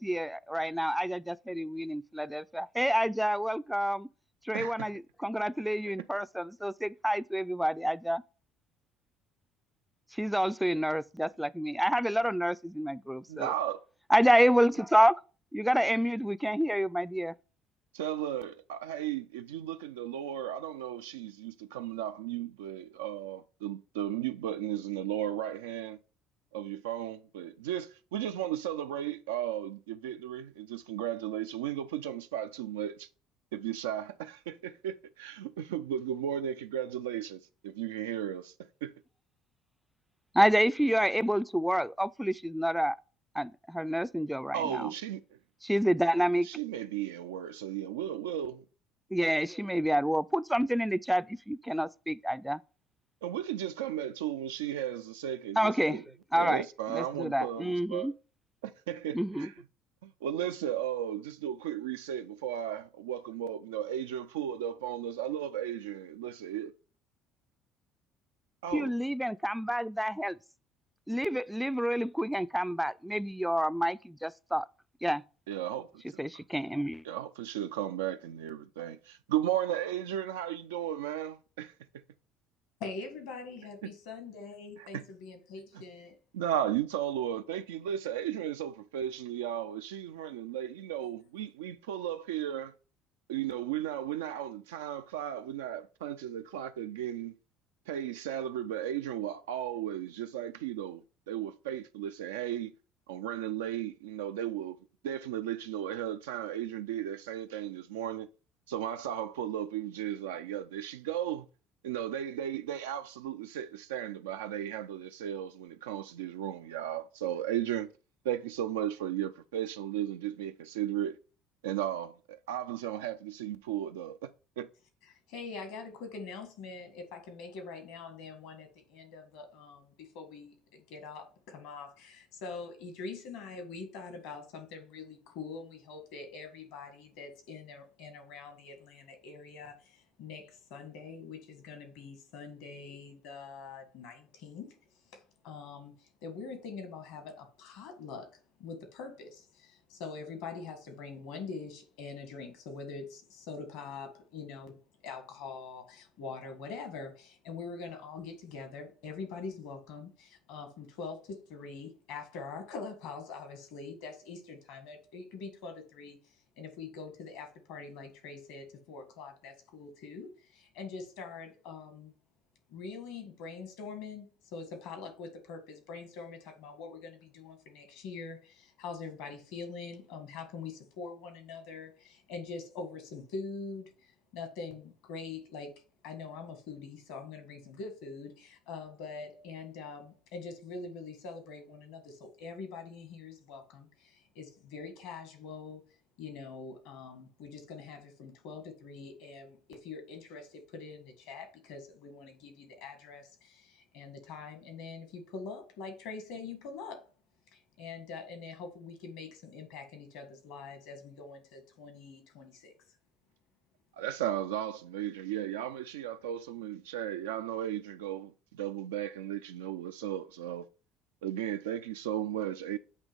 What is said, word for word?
see it right now. Aja just had a win in Philadelphia. Hey, Aja, welcome. Trey, want to congratulate you in person. So say hi to everybody, Aja. She's also a nurse, just like me. I have a lot of nurses in my group. So, no. Aja, able to talk? You got to unmute. We can't hear you, my dear. Tell her, hey, if you look in the lower, I don't know if she's used to coming off mute, but uh, the, the mute button is in the lower right hand of your phone. But just we just want to celebrate uh, your victory and just congratulations. We ain't gonna put you on the spot too much if you're shy. But good morning and congratulations if you can hear us. Aja, if you are able to work, hopefully she's not a, at her nursing job right oh, now. She she's a dynamic. She may be at work, so yeah, we'll we'll. Yeah, she may be at work. Put something in the chat if you cannot speak, Aja. And we can just come back to when she has a second. Okay, all right, let's do that. Mm-hmm. mm-hmm. Well, listen, uh, just do a quick reset before I welcome up. You know, Adrian pulled up on us. I love Adrian. Listen, it, oh. you leave and come back, that helps. Leave it, leave really quick and come back. Maybe your mic is just stuck. Yeah. Yeah. Hopefully she said she can't unmute. Yeah, hopefully she'll come back and everything. Good morning, Adrian. How you doing, man? Hey, everybody. Happy Sunday. Thanks for being patient. Nah, you told her. Thank you. Listen, Adrian is so professional, y'all. If she's running late, you know, we, we pull up here. You know, we're not we're not on the time clock. We're not punching the clock or getting paid salary. But Adrian will always, just like Keto, they were faithful to say, hey, I'm running late. You know, they will definitely let you know ahead of time. Adrian did that same thing this morning. So when I saw her pull up, it was just like, yeah, there she go. You know, they they they absolutely set the standard about how they handle themselves when it comes to this room, y'all. So, Adrian, thank you so much for your professionalism, just being considerate. And uh, obviously, I'm happy to see you pulled up. Hey, I got a quick announcement, if I can make it right now, and then one at the end of the, um, before we get off, come off. So Idris and I, we thought about something really cool, and we hope that everybody that's in and around the Atlanta area next Sunday, which is going to be Sunday the nineteenth, um, that we're thinking about having a potluck with a purpose. So everybody has to bring one dish and a drink. So whether it's soda pop, you know, alcohol, water, whatever, and we were going to all get together. Everybody's welcome uh, from twelve to three after our clubhouse, obviously. That's Eastern time. It could be twelve to three. And if we go to the after party, like Trey said, to four o'clock, that's cool too. And just start um, really brainstorming. So it's a potluck with a purpose. Brainstorming, talking about what we're going to be doing for next year. How's everybody feeling? Um, how can we support one another? And just over some food. Nothing great. Like, I know I'm a foodie, so I'm going to bring some good food. Uh, but, and, um, and just really, really celebrate one another. So everybody in here is welcome. It's very casual. You know, um, we're just going to have it from twelve to three. And if you're interested, put it in the chat because we want to give you the address and the time. And then if you pull up, like Trey said, you pull up. And, uh, and then hopefully we can make some impact in each other's lives as we go into twenty twenty-six. That sounds awesome, Adrian. Yeah, y'all make sure y'all throw some in the chat. Y'all know Adrian go double back and let you know what's up. So, again, thank you so much, Adrian.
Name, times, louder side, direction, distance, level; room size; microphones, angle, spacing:
voice 1, 0.0-4.1 4.4-8.2 10.1-13.5 14.1-15.2 15.5-17.3 40.3-43.0 43.3-44.9 45.6-46.5 49.1-52.6 55.6-56.0 56.3-56.6 56.9-58.1 59.1-59.5 68.7-70.4 71.1-74.7 75.0-75.2 76.2-77.0, equal, ahead, 0.4 m, -28 dB
voice 2, 4.5-4.9 13.3-13.8 17.9-26.0 26.5-33.1 33.5-38.5 38.8-38.9 44.5-45.2 46.4-48.6 53.2-56.0 56.3-58.1 58.6-59.5 60.0-66.7 68.6-68.9 75.5-76.4 77.0-81.7 83.8-83.9 84.8-85.0 86.3-92.7 93.3-97.3 97.9-102.7 103.1-104.8 105.0-108.3 108.7-111.5 111.8-117.9 118.2-121.2 121.6-124.3 124.6-124.7 214.0-220.7 221.2-222.8, right 11 dB, 90° right, 0.3 m, -35 dB
voice 3, 82.8-86.2 125.1-144.8 145.1-154.8 155.0-172.1 172.7-174.3 174.5-195.8 196.2-207.1 207.5-212.7, left 4 dB, 75° left, 1.8 m, -44 dB
8.1 x 2.9 x 5.2 m
hypercardioid pair, 70°, 0 cm